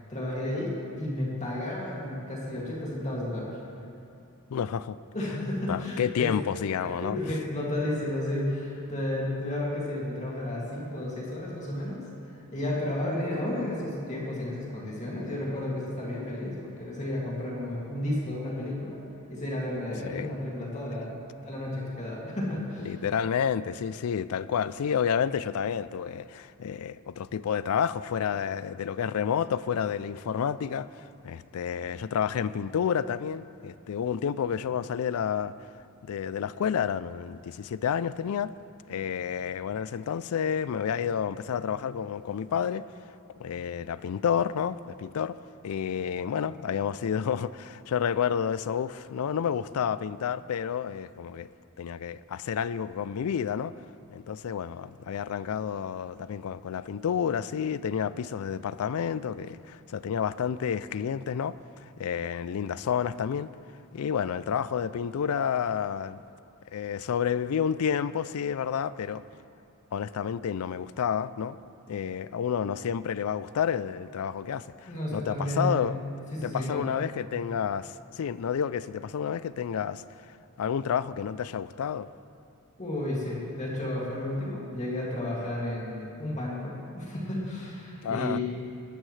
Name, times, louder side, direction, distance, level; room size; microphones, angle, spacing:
voice 1, 0.1-0.7 1.0-3.5 5.1-6.3 6.8-12.0 12.3-19.0 19.3-21.1 21.4-22.9 74.9-75.9 76.3-76.8 82.8-88.4, left 1 dB, 35° left, 2.4 m, -32 dB
voice 2, 4.5-5.0 5.7-7.2 20.0-20.3 22.8-35.5 36.0-38.5 38.9-42.9 43.4-45.4 45.6-51.5 51.8-53.7 54.1-61.6 62.0-63.5 63.9-66.2 66.7-69.2 69.9-71.6 71.9-76.0 76.4-80.0 80.6-82.1 88.0-88.4, left 8 dB, 75° left, 0.4 m, -30 dB
18.0 x 12.0 x 3.3 m
head